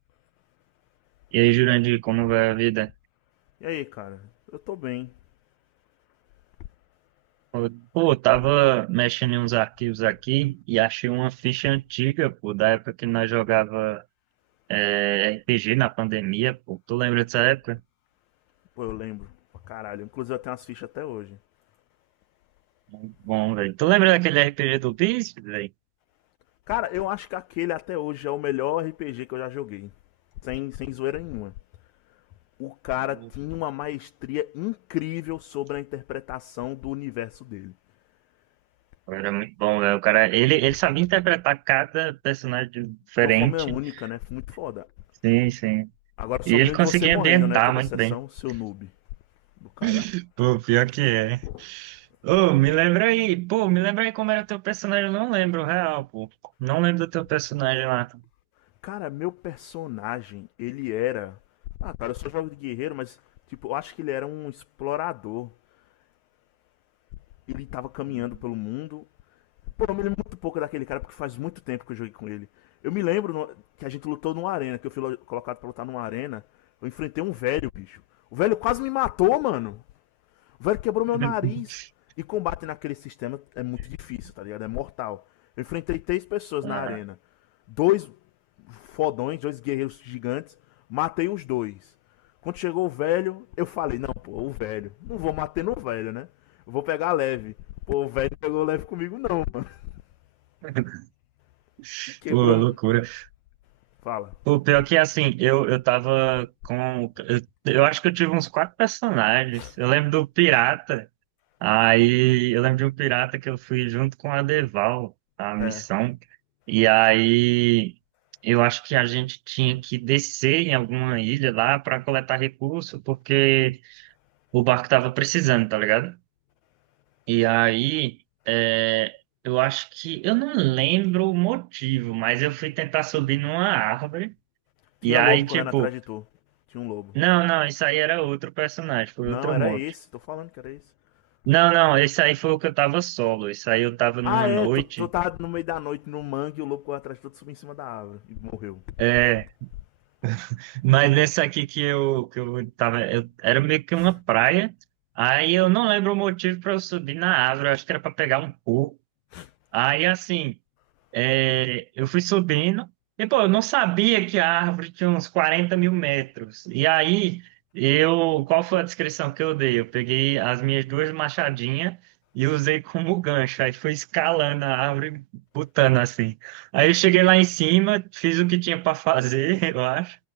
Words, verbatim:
E aí, Jurandir, como vai a vida? E aí, cara? Eu tô bem. Pô, tava mexendo em uns arquivos aqui e achei uma ficha antiga, pô, da época que nós jogava é, R P G na pandemia, pô. Tu lembra dessa época? Pô, eu lembro. Pra caralho. Inclusive eu tenho umas fichas até hoje. Muito bom, velho. Tu lembra daquele R P G do Bis, velho? Cara, eu acho que aquele até hoje é o melhor R P G que eu já joguei. Sem, sem zoeira nenhuma. O cara tinha uma maestria incrível sobre a interpretação do universo dele. Era muito bom, velho. O cara, ele, ele sabia interpretar cada personagem De uma forma diferente. única, né? Muito foda. Sim, sim. Agora E só ele vejo você conseguia morrendo, né? ambientar Toda muito bem. sessão, seu noob do caralho. Pô, pior que é. Ô, me lembra aí, pô, me lembra aí como era teu personagem, eu não lembro, real, pô. Não lembro do teu personagem lá. Cara, meu personagem, ele era. Ah, cara, eu só jogo de guerreiro, mas, tipo, eu acho que ele era um explorador. Ele tava caminhando pelo mundo. Pô, eu me lembro muito pouco daquele cara, porque faz muito tempo que eu joguei com ele. Eu me lembro no- que a gente lutou numa arena, que eu fui lo- colocado pra lutar numa arena. Eu enfrentei um velho, bicho. O velho quase me matou, mano. O velho quebrou meu nariz. E combate naquele sistema é muito difícil, tá ligado? É mortal. Eu enfrentei três pessoas na Ah, arena. Dois fodões, dois guerreiros gigantes. Matei os dois. Quando chegou o velho, eu falei, não, pô, o velho. Não vou matar no velho, né? Eu vou pegar leve. Pô, o velho não pegou leve comigo, não, mano. E pô, quebrou. loucura. Fala. O pior que assim, eu, eu tava com. Eu, eu acho que eu tive uns quatro personagens. Eu lembro do Pirata. Aí eu lembro de um pirata que eu fui junto com a Deval, a É. missão. E aí eu acho que a gente tinha que descer em alguma ilha lá para coletar recurso, porque o barco tava precisando, tá ligado? E aí, é, eu acho que, eu não lembro o motivo, mas eu fui tentar subir numa árvore, e Tinha lobo aí, correndo atrás tipo, de tu. Tinha um lobo. não, não, isso aí era outro personagem, foi Não, outro era modo. esse. Tô falando que era esse. Não, não, esse aí foi o que eu tava solo, esse aí eu tava Ah, numa é. Tu, tu noite, tava no meio da noite no mangue e o lobo correu atrás de tu, tu subiu em cima da árvore e morreu. é, mas nesse aqui que eu, que eu tava, eu, era meio que uma praia, aí eu não lembro o motivo para eu subir na árvore, eu acho que era para pegar um porco. Aí, assim, é, eu fui subindo e, pô, eu não sabia que a árvore tinha uns quarenta mil metros. E aí, eu, qual foi a descrição que eu dei? Eu peguei as minhas duas machadinhas e usei como gancho. Aí fui escalando a árvore, botando assim. Aí eu cheguei lá em cima, fiz o que tinha para fazer, eu acho.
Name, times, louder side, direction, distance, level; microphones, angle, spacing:
voice 1, 1.3-2.9 7.5-14.0 14.7-17.8 22.9-25.7 39.1-43.5 45.2-45.9 46.5-48.2 49.8-56.3 56.6-58.1 81.2-81.5 86.6-87.0 100.6-101.0 101.8-103.3 104.5-111.1 111.6-115.1 115.4-116.2 116.7-117.9 118.4-124.0 124.5-126.2 127.3-128.2 128.5-129.2 129.5-134.3 135.0-135.9 137.2-139.8 141.5-144.8 149.0-149.5 150.2-154.7 155.2-159.0 159.7-160.6 161.1-162.9 163.2-167.4 167.8-172.0 172.4-175.2 175.6-180.2, right 22 dB, 80° right, 1.9 m, -22 dB
voice 2, 3.6-5.1 18.8-19.3 19.7-21.4 26.7-29.9 30.4-31.5 32.6-37.7 43.2-44.9 46.2-48.9 49.6-50.1 51.4-51.6 58.8-61.4 61.8-63.2 63.5-65.5 67.5-69.1 69.8-76.4 76.8-78.0 78.3-79.8 80.6-81.8 82.2-85.2 85.6-87.2 87.8-88.2 88.7-90.5 90.9-91.9 92.4-96.3 96.7-97.5 97.9-99.8 102.2-102.7 104.0-104.4 109.5-109.7 115.6-115.9 135.0-136.2 136.7-137.1 139.2-140.9 144.2-148.8 153.9-154.1 159.3-159.5, left 16 dB, 85° left, 1.6 m, -29 dB
omnidirectional pair, 3.9 m